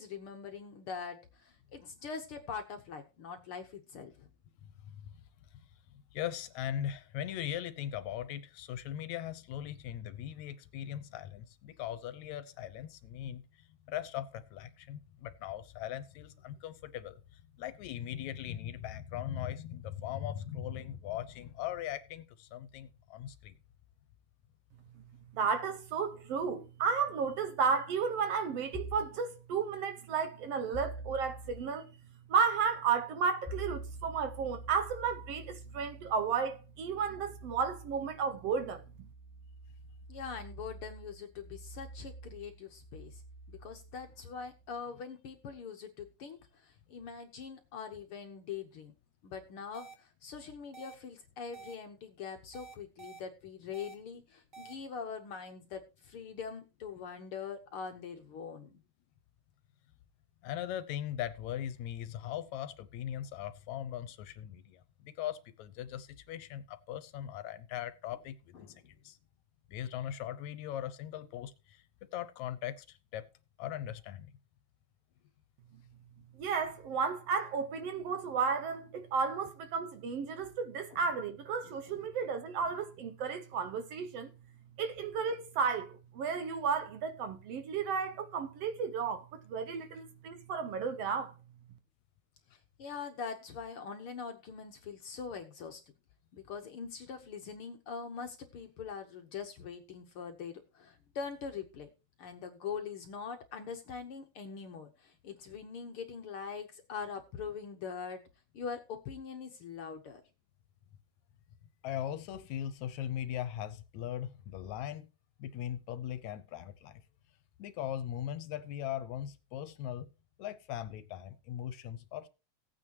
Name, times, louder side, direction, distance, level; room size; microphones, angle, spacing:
voice 1, 0.0-4.3 40.1-43.2 43.5-48.9 49.2-58.8 68.5-68.8 80.9-81.0 81.9-82.1 92.5-95.8 96.3-101.9 102.2-108.2 108.5-110.2, left 6 dB, 60° left, 1.5 m, -43 dB
voice 2, 6.1-23.6 60.4-68.7 69.0-69.2 69.7-71.8 72.1-73.3 73.6-74.3 111.8-115.1 115.4-117.0 117.6-120.1 120.4-122.3, left 11 dB, 80° left, 2.1 m, -39 dB
voice 3, 25.3-31.9 32.3-39.1 76.4-84.3 84.8-91.3, right 6 dB, 65° right, 1.8 m, -33 dB
sound 1, 28.7-29.2 30.7-31.7 33.5-44.8, right 1 dB, 10° right, 4.6 m, -47 dB
sound 2, 49.7-49.9 50.7-50.9 51.5-51.7 52.5-53.2 53.7-53.9 54.5-54.7, right 5 dB, 30° right, 1.1 m, -49 dB
16.5 x 9.0 x 2.9 m
omnidirectional pair, 3.4 m